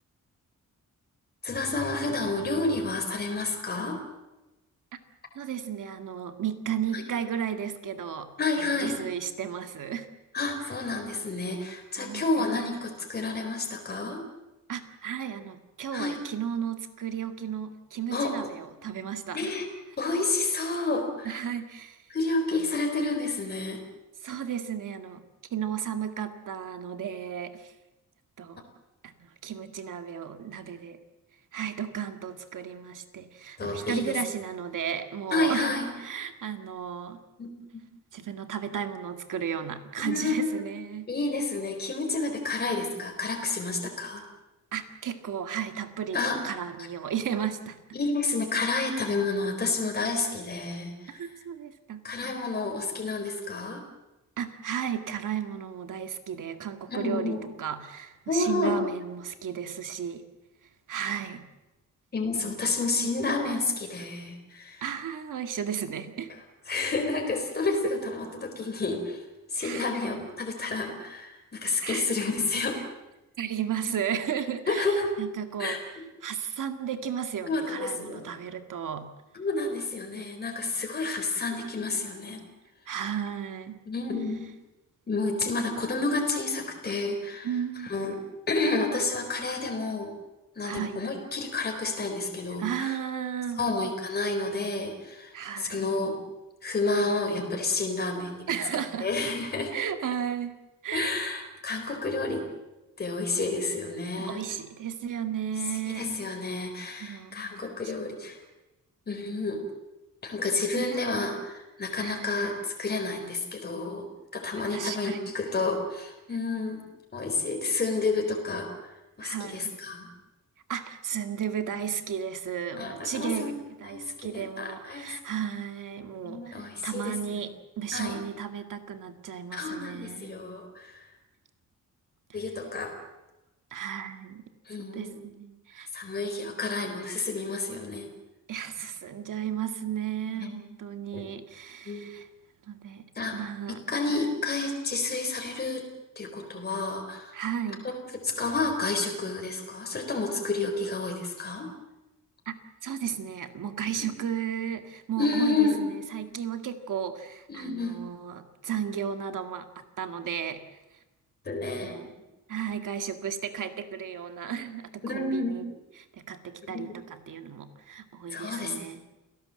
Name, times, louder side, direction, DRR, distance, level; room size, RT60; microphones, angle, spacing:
voice 1, 1.4-4.0 6.9-7.0 8.4-9.0 10.3-14.2 15.9-16.2 18.1-18.3 19.3-19.7 20.0-21.3 22.1-23.8 33.6-34.2 35.3-35.9 37.4-37.8 40.0-40.6 41.1-44.2 46.1-46.4 47.9-51.3 52.0-53.8 56.9-57.5 58.3-58.8 62.1-64.8 66.7-69.2 69.5-72.8 74.7-75.1 75.6-75.8 77.5-78.3 79.3-82.4 83.9-84.5 85.1-87.5 87.8-88.2 88.5-90.1 90.6-93.0 93.6-96.2 96.6-98.5 98.7-99.7 100.9-102.4 103.0-104.6 105.9-108.4 109.1-109.6 110.2-114.1 114.3-116.8 117.1-118.9 119.2-120.1 122.8-123.5 123.8-125.1 126.2-127.1 127.9-128.2 129.5-131.1 132.3-132.9 134.7-135.2 135.9-138.1 140.4-140.6 141.1-141.2 141.8-142.1 143.2-143.4 143.7-145.8 146.2-147.4 147.8-147.9 148.2-151.7 153.9-154.1 155.2-155.8 157.5-158.0 161.5-162.0 165.0-165.6 166.6-166.9 168.3-168.8, left 3 dB, 30° left, 3 dB, 4.2 m, -30 dB
voice 2, 5.4-8.3 8.6-10.1 12.0-12.2 14.7-19.5 21.2-22.0 24.2-25.2 25.5-27.7 28.4-28.6 29.0-31.0 31.5-35.7 36.0-37.2 38.1-41.1 44.7-47.8 51.1-52.0 54.4-60.2 60.9-61.4 64.8-66.3 69.6-69.9 71.8-72.1 73.4-75.8 76.2-79.1 82.9-83.8 87.4-87.9 90.6-91.0 92.6-93.6 95.3-95.8 98.5-99.1 99.7-100.5 100.8-101.1 104.2-106.1 107.0-107.4 110.7-111.1 112.0-112.3 114.7-115.2 119.2-119.7 120.7-130.4 133.7-134.4 134.9-135.9 138.5-142.3 142.6-143.1 143.3-143.8 144.1-144.2 147.3-147.9 152.5-159.7 160.0-160.6 161.8-162.1 162.5-165.6 166.1-169.0, right 8 dB, 70° right, 8 dB, 2.1 m, -34 dB
29.0 x 17.5 x 7.7 m, 1.0 s
wide cardioid pair, 175°, 32 cm